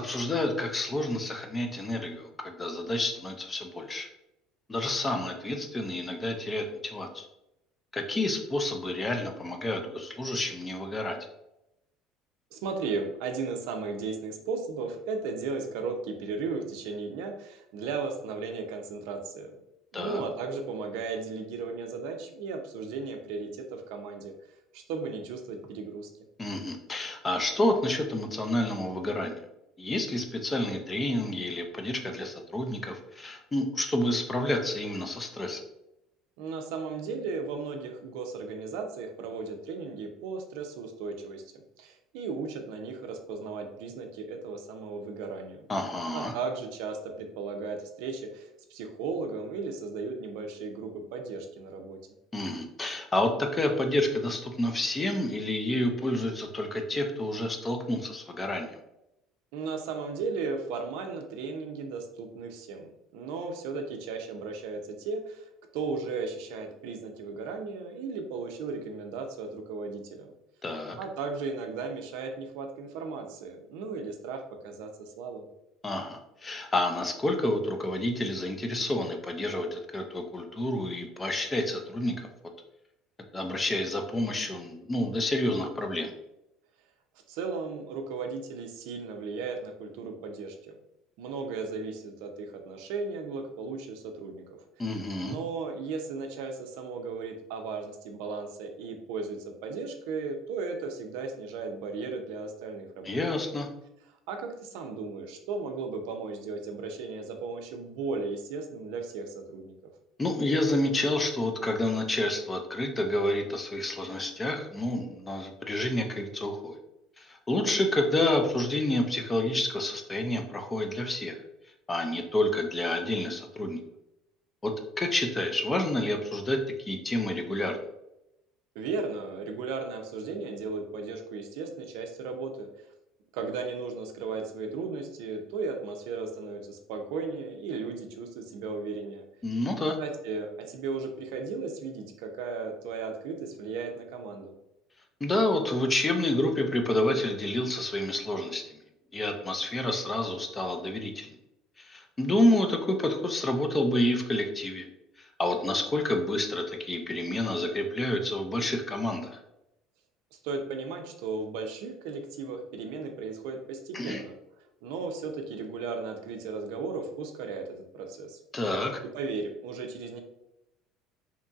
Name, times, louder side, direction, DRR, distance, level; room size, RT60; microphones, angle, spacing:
voice 1, 0.0-4.1 4.7-7.3 7.9-11.2 19.9-20.2 26.4-29.4 29.8-35.6 45.7-46.3 52.3-58.7 70.6-71.0 75.8-82.3 83.3-86.1 94.8-95.4 103.0-103.7 110.2-116.8 117.2-121.3 121.9-123.8 124.6-127.8 139.4-140.0 145.2-148.8 149.1-151.3 151.8-154.9 155.2-159.4 163.9-164.2 168.5-168.9, left 1 dB, 20° left, 5 dB, 0.4 m, -29 dB
voice 2, 12.5-19.6 19.9-24.3 24.7-26.1 36.4-45.7 46.1-52.0 59.5-65.4 65.7-70.3 71.0-75.4 87.3-90.8 91.2-94.4 95.2-103.2 104.3-109.7 128.8-132.7 133.3-139.2 140.0-144.5 160.4-164.4 164.8-167.7 167.9-168.4 169.1-170.2, right 4 dB, 80° right, 5 dB, 0.4 m, -36 dB
2.8 x 2.6 x 2.3 m, 0.87 s
cardioid pair, 130°, 0 cm